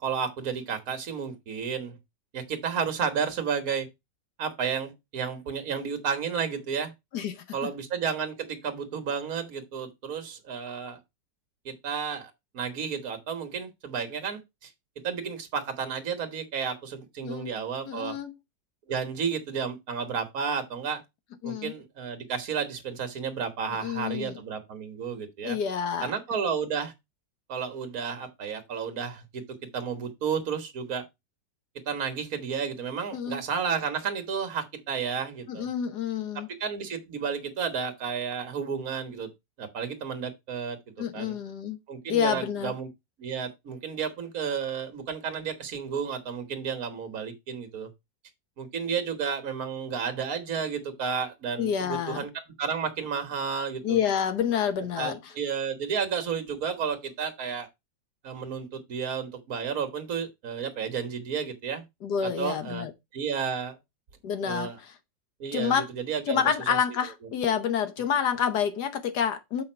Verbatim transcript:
Kalau aku jadi Kakak sih mungkin, ya kita harus sadar sebagai, apa, yang yang punya yang diutangin lah gitu ya. Iya. Kalau bisa jangan ketika butuh banget gitu, terus, eee, kita nagih gitu atau mungkin sebaiknya kan kita bikin kesepakatan aja tadi kayak aku sing singgung di Mmm, awal kalau mhm. janji gitu jam tanggal berapa atau enggak Mhm. mungkin, eee, dikasihlah dispensasinya berapa ha hari atau Mhm. berapa minggu gitu ya. Iya. Karena kalau udah kalau udah, apa ya, kalau udah gitu kita mau butuh terus juga kita nagih ke dia gitu, memang nggak Mhm. salah karena kan itu hak kita ya gitu. Mhm mhm. Tapi kan di sit di balik itu ada kayak hubungan gitu, apalagi teman deket gitu kan. Mhm. Mungkin Iya gara bener. nggak mung iya, mungkin dia pun ke bukan karena dia kesinggung atau mungkin dia nggak mau balikin gitu. Mungkin dia juga memang nggak ada aja gitu, Kak, dan Iya. kebutuhan kan sekarang makin mahal gitu. Iya, benar benar. Kita iya, jadi agak sulit juga kalau kita kayak, eee, menuntut dia untuk bayar walaupun tuh, eee, apa ya, janji dia gitu ya, Bol atau, iya eee bener. iya, eee, Benar. iya Cuma gitu, jadi cuma agak-agak kan susah sih alangkah menurutku. iya bener, cuma alangkah baiknya ketika mu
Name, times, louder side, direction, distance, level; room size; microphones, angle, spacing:
voice 1, 0.0-2.0 2.3-3.9 4.4-6.9 7.5-11.0 11.6-14.7 15.0-18.2 18.9-21.0 21.4-25.6 26.0-26.9 27.5-29.4 29.7-31.0 31.9-35.7 36.6-39.3 39.6-40.8 41.1-41.4 41.9-42.9 43.2-47.9 48.6-54.0 55.0-57.7 58.2-61.8 62.2-62.9 63.1-63.7 64.4-64.8 65.4-66.4 66.7-66.8, right 6 dB, 50° right, 1.6 m, -32 dB
voice 2, 7.1-7.7 17.2-17.5 17.9-18.3 21.4-21.7 23.8-24.4 25.4-26.1 33.1-33.4 35.5-36.5 41.0-41.8 42.1-42.7 51.6-52.3 53.8-55.3 62.0-62.9 64.2-64.9 65.5-65.9 66.3-69.6, left 8 dB, 65° left, 1.4 m, -28 dB
6.8 x 5.5 x 4.3 m
omnidirectional pair, 2.0 m